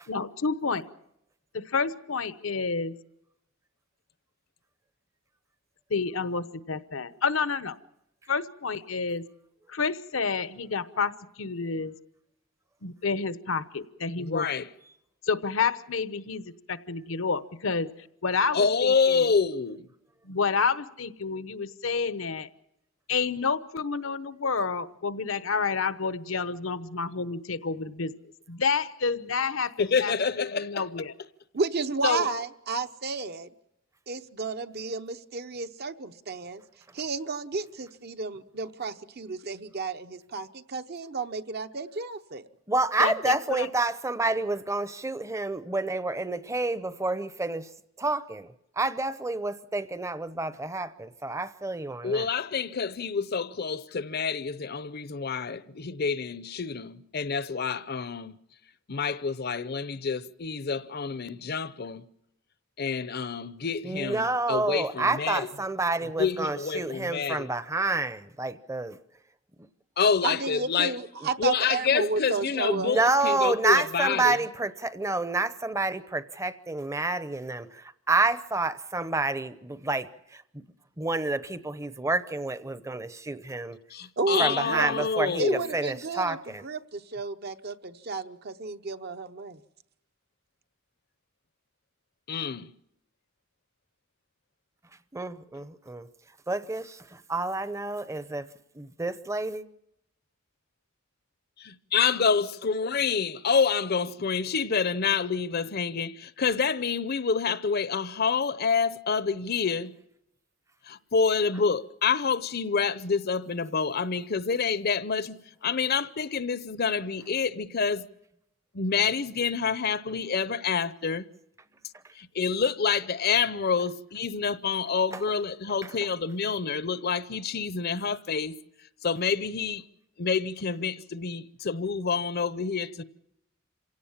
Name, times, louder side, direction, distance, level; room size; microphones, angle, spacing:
voice 1, 0.1-0.9 1.5-2.9 5.9-7.8 8.3-9.2 9.7-11.9 12.8-14.5 15.3-17.9 18.2-19.3 20.2-22.5 23.1-28.1 28.5-31.1 32.0-32.3 43.0-43.7, left 5 dB, 75° left, 0.9 m, -29 dB
voice 2, 14.2-14.7 18.5-19.9 29.8-30.9 52.0-58.4 58.9-62.0 62.8-65.5 66.2-67.5 70.0-70.9 71.4-74.4 83.9-85.7 92.3-92.7 101.6-109.9 110.9-118.1 118.7-121.3 122.1-128.5 129.0-129.8 130.2-133.0, left 5 dB, 50° left, 0.7 m, -27 dB
voice 3, 31.5-33.5 34.1-36.6 36.9-42.4 70.2-72.9 84.2-85.1 85.4-89.6, right 3 dB, 50° right, 0.9 m, -32 dB
voice 4, 42.7-47.7 48.0-52.2 63.8-69.0 72.8-80.6 81.0-83.8 84.4-85.4 85.7-86.6 95.1-96.1 96.5-98.5 98.8-99.6 125.8-125.9, right 2 dB, 15° right, 0.7 m, -29 dB
27.0 x 17.0 x 7.3 m
head